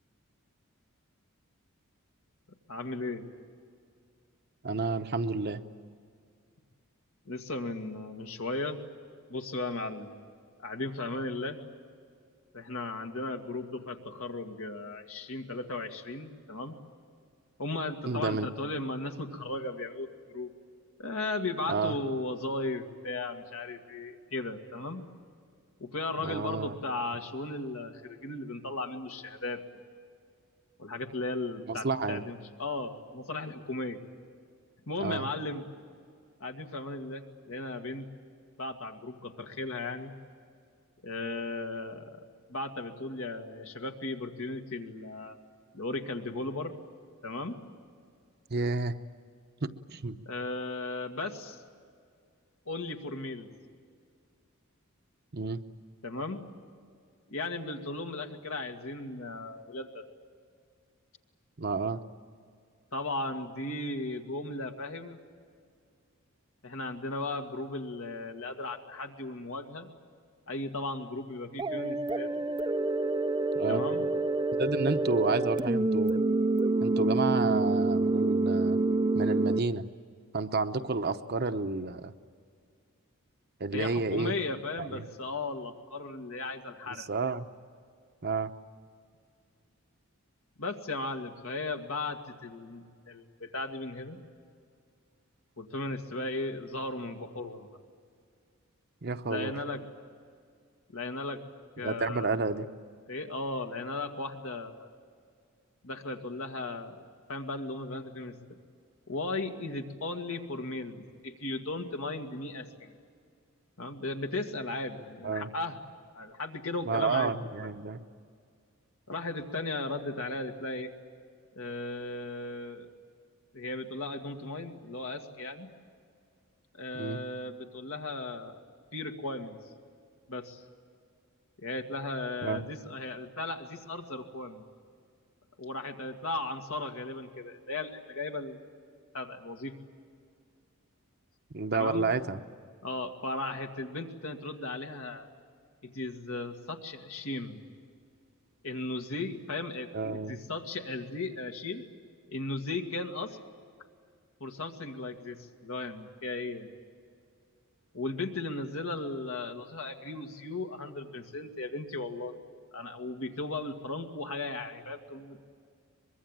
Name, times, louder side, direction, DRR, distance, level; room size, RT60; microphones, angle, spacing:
voice 1, 2.7-3.2 7.3-8.8 9.3-10.2 10.6-11.6 12.5-16.8 17.6-20.5 21.0-25.0 25.8-29.8 30.8-34.0 34.9-35.6 36.4-38.1 38.6-40.1 41.0-42.2 42.5-45.4 45.7-46.8 47.2-47.6 50.3-51.6 52.7-53.5 56.0-56.4 57.3-60.1 62.9-65.2 66.6-69.9 70.5-72.5 73.7-74.1 83.7-87.1 90.6-94.2 95.6-97.7 99.2-99.8 100.9-101.4 101.8-102.5 103.1-104.9 105.8-107.0 107.3-108.4 109.1-112.9 113.8-115.8 116.1-117.4 119.1-120.9 121.5-122.9 123.5-125.7 126.7-128.6 128.9-129.6 130.3-130.6 131.6-134.6 135.6-138.6 139.1-139.8 141.7-142.1 142.8-145.3 145.8-147.6 148.6-149.9 150.3-151.8 152.3-153.4 154.4-156.7 157.9-162.4 162.7-165.4, left 2 dB, 75° left, 4 dB, 2.0 m, -36 dB
voice 2, 4.6-5.6 18.1-18.5 21.7-22.0 26.2-26.7 31.7-32.2 35.0-35.3 48.5-49.0 49.6-50.2 55.3-55.6 61.6-62.0 73.5-73.8 74.6-76.2 76.8-78.8 79.1-79.9 80.3-82.1 83.6-84.3 84.8-85.1 87.0-87.5 88.2-88.5 99.0-99.5 101.8-102.7 115.2-115.5 116.8-118.0 126.9-127.2 132.4-132.6 141.5-142.4 149.9-150.4, right 4 dB, 50° right, 9 dB, 0.9 m, -30 dB
sound 1, 71.6-79.6, right 2 dB, 20° right, 0.5 m, -27 dB
24.0 x 22.0 x 9.0 m, 2.2 s
head